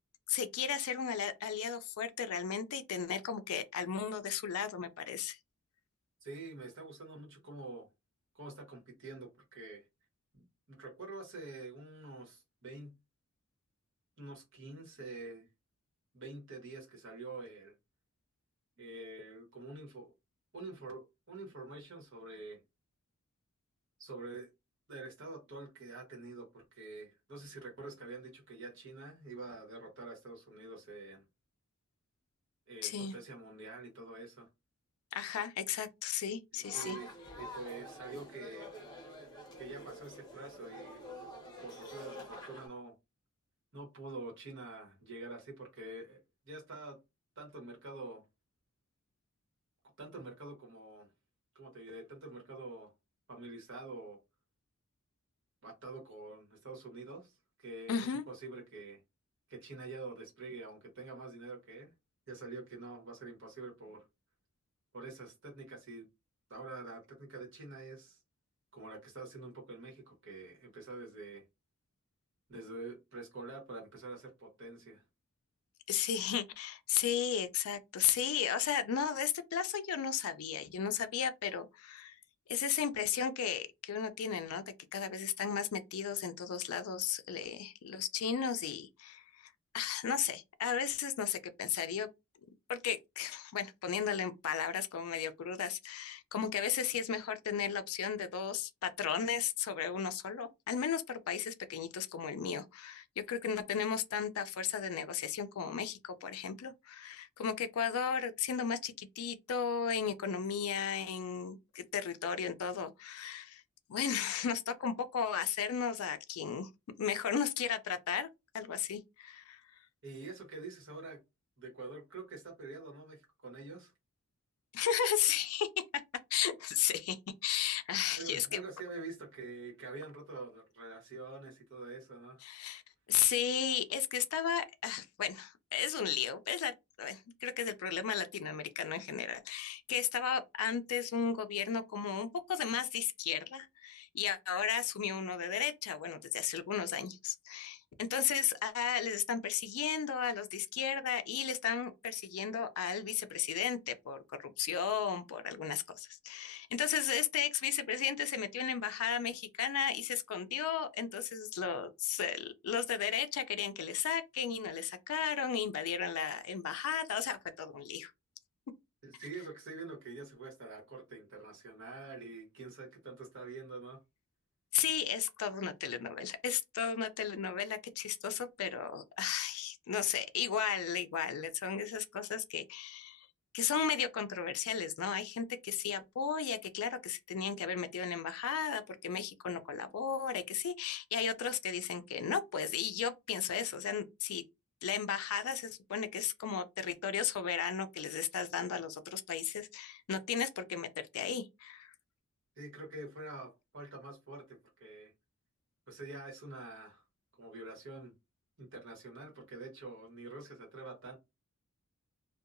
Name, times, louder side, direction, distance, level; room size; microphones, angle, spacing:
voice 1, 0.3-5.4 32.8-33.1 35.1-37.0 57.9-58.2 75.9-82.2 82.5-84.6 84.9-92.1 92.7-113.6 113.9-116.7 117.0-118.3 118.5-119.6 124.7-125.7 126.3-128.6 132.4-132.8 133.1-168.1 174.7-183.3 183.5-194.4 194.8-201.9, left 8 dB, 80° left, 0.4 m, -34 dB
voice 2, 6.2-7.9 8.3-9.8 10.3-12.9 14.2-15.5 16.1-17.7 18.8-20.1 20.5-22.6 24.0-24.5 24.9-31.2 32.7-34.5 36.7-38.7 39.6-41.0 41.6-42.9 43.7-46.2 46.4-47.0 47.4-48.2 50.0-51.1 51.5-52.9 53.3-54.2 55.6-57.3 57.6-59.0 59.5-61.9 62.3-64.1 64.9-66.1 66.5-68.2 68.7-71.4 72.5-75.0 120.0-121.2 121.6-123.9 128.1-132.4 169.0-174.0 202.6-205.1 205.9-207.0 207.4-208.1 208.6-211.2, right 3 dB, 60° right, 1.3 m, -46 dB
sound 1, 36.6-42.7, left 1 dB, 20° left, 0.8 m, -48 dB
2.7 x 2.2 x 2.4 m
head